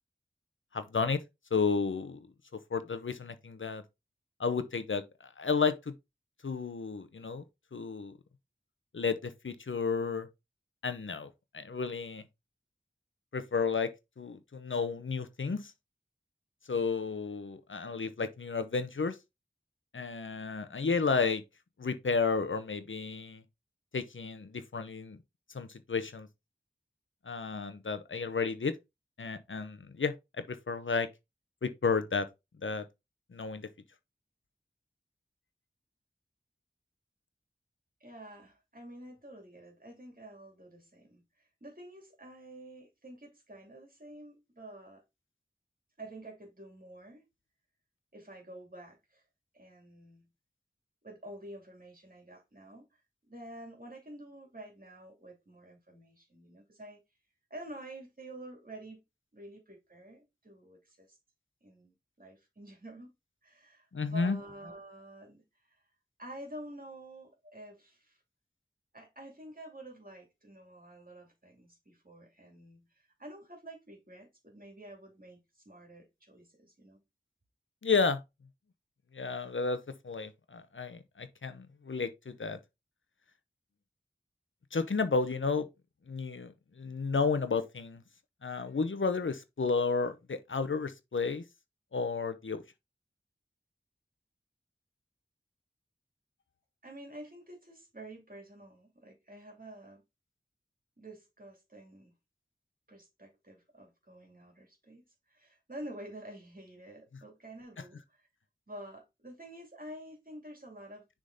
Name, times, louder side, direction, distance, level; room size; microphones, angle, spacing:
voice 1, 0.7-1.2 1.5-2.3 2.7-3.8 4.4-5.0 5.4-5.9 6.4-7.4 7.7-8.2 8.9-10.3 10.8-11.3 11.5-12.2 13.3-13.9 14.2-15.7 16.7-19.2 19.9-21.4 21.8-23.4 23.9-25.2 25.5-26.3 27.3-28.7 29.2-31.1 31.6-32.3 32.6-32.8 33.3-33.7 63.9-64.4 77.8-78.2 79.1-79.8 80.0-82.6 84.7-85.7 86.1-88.0 88.4-91.4 91.9-92.6, left 4 dB, 90° left, 0.7 m, -32 dB
voice 2, 38.0-45.0 46.0-47.2 48.1-49.2 49.5-50.3 51.0-53.0 53.3-57.0 57.5-59.0 59.3-61.2 61.6-63.1 63.4-65.8 66.2-68.2 68.9-77.0 96.8-100.0 101.0-102.1 102.9-108.3 108.7-111.1, right 1 dB, 45° right, 2.5 m, -49 dB
6.4 x 3.7 x 3.9 m
wide cardioid pair, 40°, 19 cm